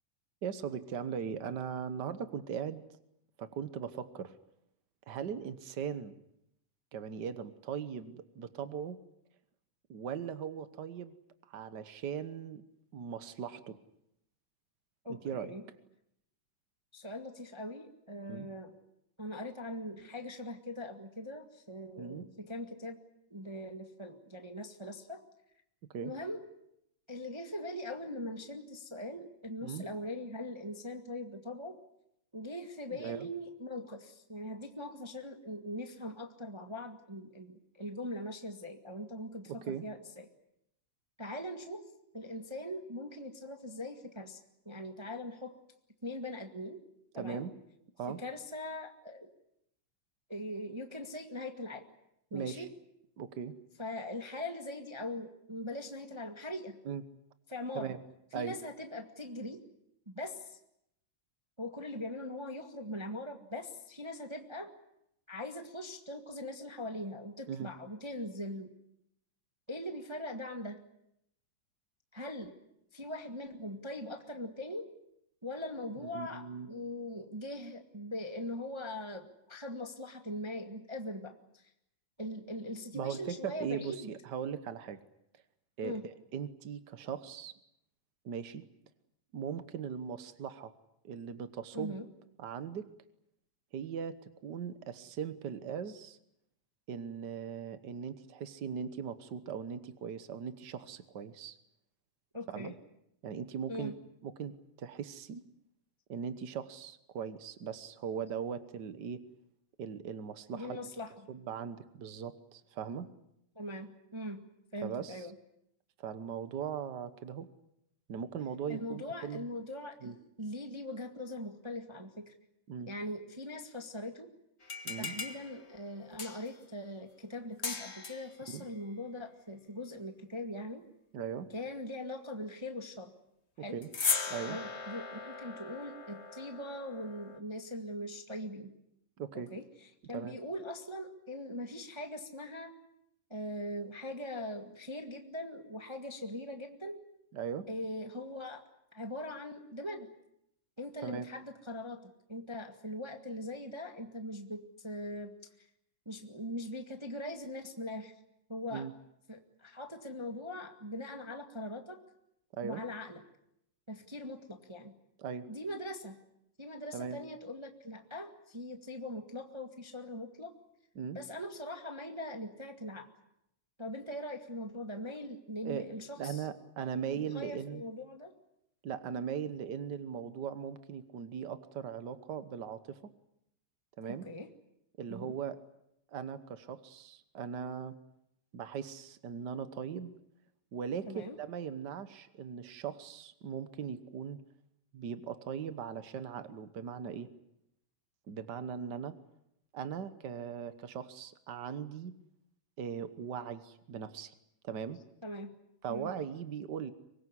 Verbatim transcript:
يا صديقتي عاملة ايه؟ أنا النهاردة كنت قاعد فكنت بفكر، هل الإنسان كبني آدم طيب بطبعه ولا هو طيب علشان مصلحته؟ انت ايه اوكي. رأيك؟ سؤال لطيف قوي. مم؟ آه، انا قريت عن حاجه شبه كده قبل كده في مم؟ في كام كتاب ل- لفل يعني ناس فلاسفه. اوكي. المهم، اللي جه في بالي اول لما نشنت السؤال النص مم؟ الاولاني هل الانسان طيب بطبعه، جه في ايوه. بالي موقف. يعني هديك موقف عشان نفهم اكتر مع بعض ال- ال- الجمله ماشيه ازاي او انت ممكن تفكر اوكي. فيها ازاي. تعال نشوف الإنسان ممكن يتصرف إزاي في كارثة. يعني تعال نحط اتنين بني آدمين، تمام، تمام. في اه. كارثة. يو كان سي نهاية العالم. ماشي. ماشي. اوكي. فالحالة اللي زي دي، أو بلاش نهاية العالم، حريقة مم. في عمارة. تمام. في ناس ايوه. هتبقى بتجري، بس هو كل اللي بيعمله إن هو يخرج من العمارة. بس في ناس هتبقى عايزة تخش تنقذ الناس اللي حواليها مم. وتطلع وتنزل. إيه اللي بيفرق ده عن ده؟ هل في واحد منهم طيب اكتر من التاني، ولا الموضوع مم. مم، جه بان هو خد مصلحة ما وات ايفر بقى. ما هو السيتويشن الفكرة في شوية ايه؟ بصي بعيد. هقولك على حاجة. امم انتي كشخص، ماشي، ممكن المصلحة اللي بتصب امم عندك هي تكون as simple as ان ان انتي تحسي ان انتي مبسوطة او ان انتي كويسة او ان انتي شخص كويس. فاهمة؟ اوكي. يعني انتي ممكن امم ممكن تحسي ان انتي شخص كويس، بس هو دوت الايه، ال- دي المصلحة اللي المصلحة. بتصب عندك بالظبط. فاهمة؟ تمام. امم فهمتك، فبس، ايوه. فالموضوع كده اهو، ان ممكن الموضوع يكون الموضوع تكون. الموضوع مم. ليه ليه وجهات نظر مختلفة على فكرة. مم. يعني في ناس فسرته مم. تحديدا. آه، انا قريت آه، كتاب لكانت قبل كده فسر مم. الموضوع ده في في جزء من الكتاب. يعني ايوه. كان ليه علاقة بالخير والشر. حلو. اوكي. ايوه. أو م- ممكن تقول الطيبة والناس اللي مش طيبين. اوكي. أوكي. كان تمام. بيقول أصلا إن مفيش حاجة اسمها آه، حاجة خير جدا وحاجة شريرة جدا. ايوه. آه، هو عبارة عن دماغ. انت اللي تمام. بتحدد قراراتك. انت في الوقت اللي زي ده انت مش بت مش مش بيكاتيجورايز الناس من الاخر. هو مم. في- حاطط الموضوع بناء على قراراتك ايوه. وعلى عقلك. تفكير مطلق يعني. ايوه. دي مدرسة. في مدرسة تمام. تانية تقول لك لأ، في طيبة مطلقة وفي شر مطلق. مم. بس أنا بصراحة مايلة لبتاعة العقل. طب أنت إيه رأيك في الموضوع ده؟ مايل لأن إيه، الشخص انا انا مايل مخير في لان الموضوع ده؟ لا انا مايل لان الموضوع ممكن يكون ليه اكتر علاقة بالعاطفة. تمام. أوكي. اللي مهم. هو انا كشخص، انا بحس ان انا طيب، ولكن تمام. ده ما يمنعش ان الشخص ممكن يكون بيبقى طيب علشان عقله. بمعنى ايه؟ بمعنى ان انا انا ك... كشخص عندي آه، وعي بنفسي. تمام. تمام. مم. فوعي بيقول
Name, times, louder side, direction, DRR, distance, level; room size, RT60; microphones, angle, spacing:
voice 1, 0.4-2.8 3.4-4.3 5.1-6.1 6.9-9.0 9.9-11.1 11.5-12.6 12.9-13.8 15.2-15.5 18.3-18.5 22.0-22.3 25.9-26.1 29.6-29.8 33.0-33.3 39.5-39.8 47.1-47.5 48.0-48.2 52.3-52.6 53.2-53.6 56.8-57.0 57.7-58.0 58.3-58.5 67.5-67.7 76.0-76.7 82.9-85.0 85.8-85.9 86.3-87.5 88.2-88.6 89.3-90.7 91.0-91.9 92.4-92.9 93.7-94.2 94.4-96.2 96.9-101.6 102.5-102.7 103.2-103.9 104.2-105.4 106.1-109.2 109.8-110.8 111.3-113.1 114.8-115.3 116.0-117.5 118.1-119.4 120.0-120.2 122.7-122.9 124.8-125.1 128.5-128.6 131.1-131.5 133.7-133.9 134.3-134.6 139.2-139.5 140.1-140.4 147.3-147.7 151.0-151.3 158.7-158.9 162.5-162.8 165.2-165.5 166.9-167.2 170.9-171.2 175.6-175.9 176.2-177.8 178.8-183.0 184.0-184.2 185.0-185.6 186.1-187.9 188.5-190.1 190.7-194.4 194.9-197.3 198.3-199.1 199.7-202.1 202.8-204.3 204.6-205.0 205.8-206.9, right 7 dB, 80° right, 11 dB, 0.9 m, -39 dB
voice 2, 15.0-15.6 16.9-18.8 19.2-23.0 23.3-25.2 26.0-26.4 27.1-31.8 32.3-40.3 41.2-41.8 42.1-44.4 44.6-45.6 46.0-46.8 47.1-47.5 48.1-49.3 50.3-51.9 52.3-52.7 53.8-56.8 57.5-57.9 58.3-59.6 60.1-60.6 61.6-64.7 65.3-68.7 69.7-70.8 72.1-72.5 72.9-74.9 75.4-81.7 82.2-84.1 85.8-86.1 91.7-92.1 102.3-102.7 103.7-104.0 110.5-111.1 113.5-114.4 114.7-115.3 118.7-122.3 122.9-124.3 125.0-130.9 131.5-133.1 133.6-133.8 134.4-138.7 139.3-139.6 140.1-142.7 143.3-147.0 147.7-148.6 148.9-150.1 150.8-155.4 156.0-158.1 158.5-158.9 159.3-162.0 162.6-163.2 163.9-165.0 165.5-166.2 166.6-170.5 171.1-173.1 173.8-176.5 177.2-178.3 184.0-184.5 185.1-185.4 191.1-191.4 205.2-205.5 205.9-206.1, left 1 dB, 20° right, 5 dB, 0.8 m, -41 dB
sound 1, 124.6-126.6 127.6-128.4 133.8-137.4, left 4 dB, 35° left, 1.1 m, -38 dB
24.5 x 21.0 x 9.7 m, 0.80 s
omnidirectional pair, 3.7 m